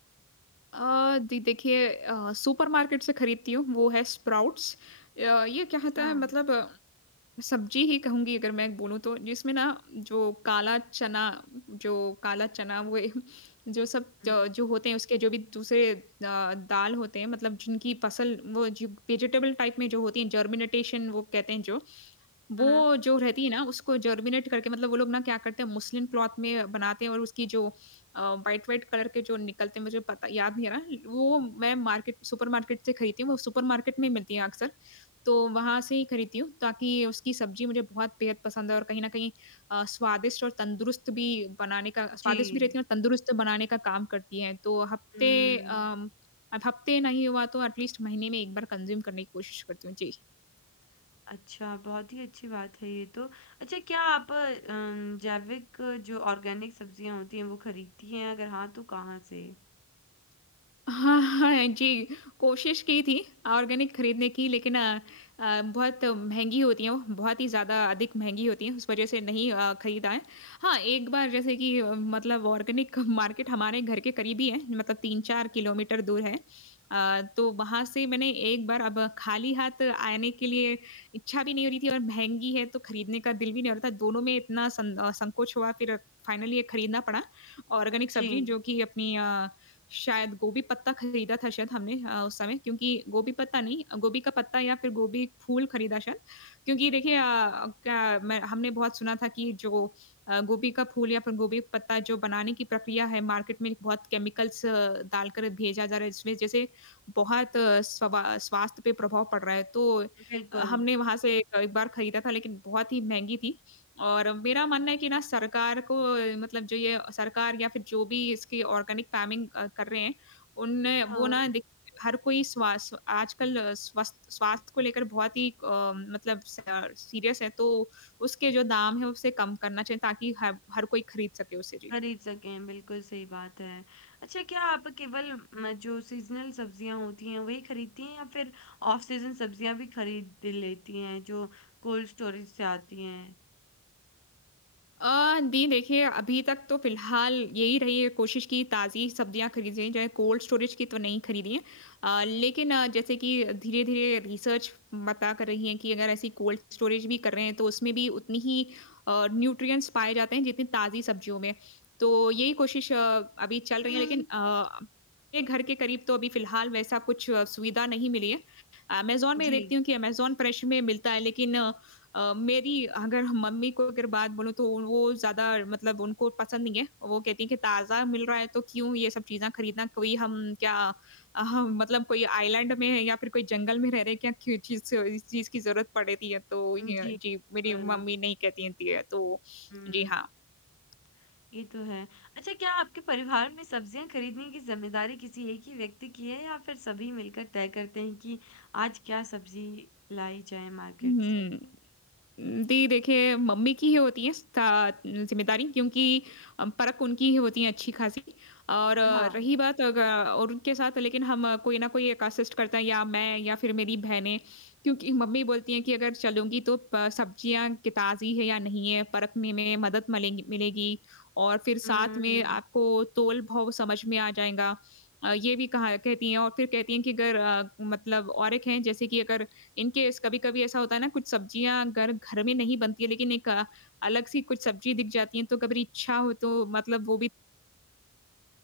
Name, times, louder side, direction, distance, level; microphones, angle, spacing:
voice 1, 0.7-6.8 7.4-22.1 22.5-35.0 35.3-46.1 46.5-50.2 60.9-89.5 89.9-99.9 100.3-110.1 110.5-113.6 114.0-120.1 120.6-121.6 121.9-127.9 128.2-131.9 145.0-164.9 165.3-168.4 168.9-171.8 172.1-181.0 181.3-190.3 201.0-201.7 202.4-224.8 225.2-233.7 234.0-237.3, left 3 dB, 65° left, 5.6 m, -28 dB
voice 2, 6.0-6.3 14.2-14.5 22.6-22.8 42.2-42.7 45.1-45.8 51.3-59.6 88.1-88.5 110.3-110.8 121.1-121.4 131.9-143.3 169.4-169.7 186.8-187.2 187.7-188.0 189.7-190.1 191.5-201.4 209.0-209.4 221.8-222.6, left 3 dB, 85° left, 5.4 m, -35 dB
head